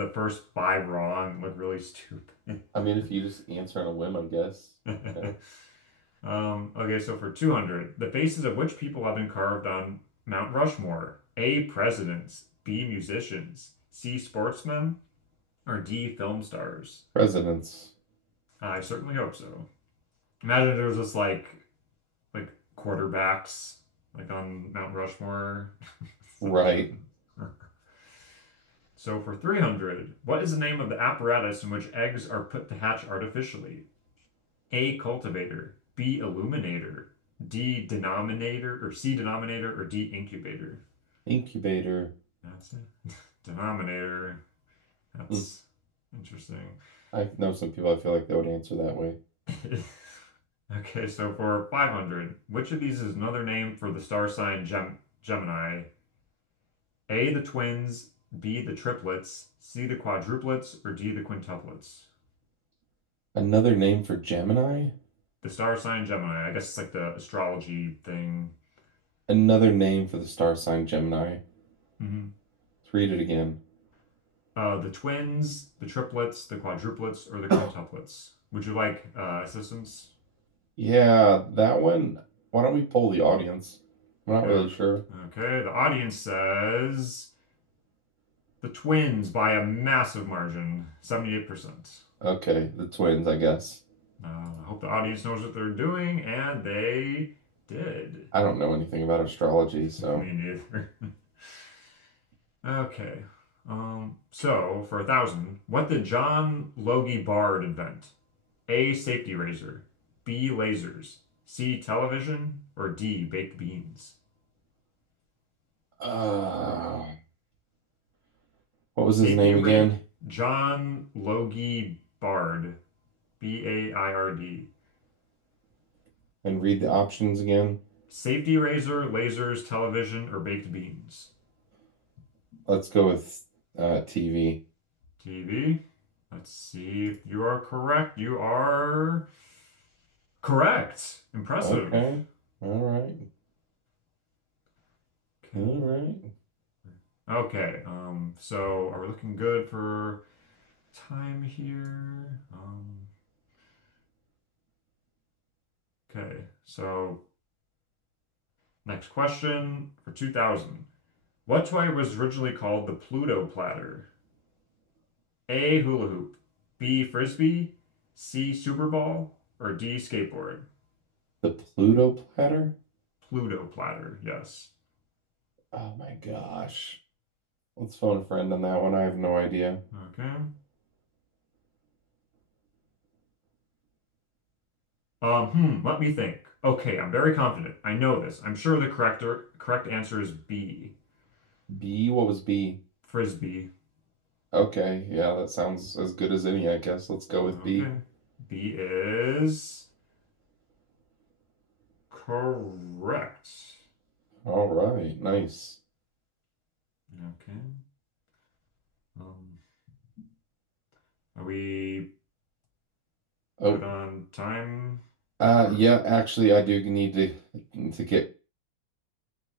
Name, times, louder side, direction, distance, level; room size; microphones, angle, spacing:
voice 1, 0.0-2.2 2.5-2.9 4.9-5.7 6.2-10.0 10.3-13.7 13.9-15.0 15.7-17.0 18.6-19.6 20.4-21.6 22.3-22.5 22.8-23.7 24.1-26.1 26.4-26.8 27.4-27.5 28.0-28.4 29.0-33.8 34.7-35.7 36.0-37.0 37.4-40.8 42.4-44.4 45.1-45.6 46.1-47.0 49.5-50.3 50.7-55.0 55.2-55.9 57.1-58.0 58.3-62.0 65.4-68.5 72.0-72.3 74.6-80.1 84.4-84.7 85.1-87.3 88.6-92.0 94.2-97.3 97.7-98.3 100.0-101.1 101.4-101.9 102.6-103.3 103.6-108.0 108.7-109.8 110.3-111.2 111.5-114.1 119.2-119.9 120.2-122.0 122.2-122.8 123.4-124.6 128.1-131.3 135.2-135.8 136.3-139.3 140.4-142.0 145.5-145.8 147.3-150.2 150.9-153.0 156.1-157.2 158.9-159.9 160.2-160.8 161.5-164.0 165.5-166.3 166.8-167.7 168.2-169.3 169.6-170.7 173.3-174.7 179.9-180.5 185.2-190.9 193.1-193.7 197.4-198.0 198.5-199.8 202.1-203.8 207.1-207.8 209.2-209.5 211.4-212.1 213.7-215.0 215.6-215.7, left 4 dB, 60° left, 1.0 m, -30 dB
voice 2, 2.7-4.5 5.2-5.3 17.1-17.9 26.4-26.9 41.3-42.1 45.3-45.4 47.1-49.1 63.3-64.9 69.3-71.4 72.9-73.5 77.5-77.7 80.8-82.1 82.5-83.7 84.3-85.0 92.2-93.8 98.3-100.2 116.0-117.1 119.0-119.9 126.4-127.8 132.7-133.2 133.7-134.5 141.6-142.2 142.6-143.2 145.5-146.2 171.4-172.7 175.7-176.9 177.8-179.8 191.7-192.7 194.5-197.8 204.4-205.7 213.6-213.8 215.4-217.3 217.7-218.2, right 5 dB, 55° right, 0.9 m, -24 dB
3.1 x 2.8 x 3.1 m
omnidirectional pair, 2.1 m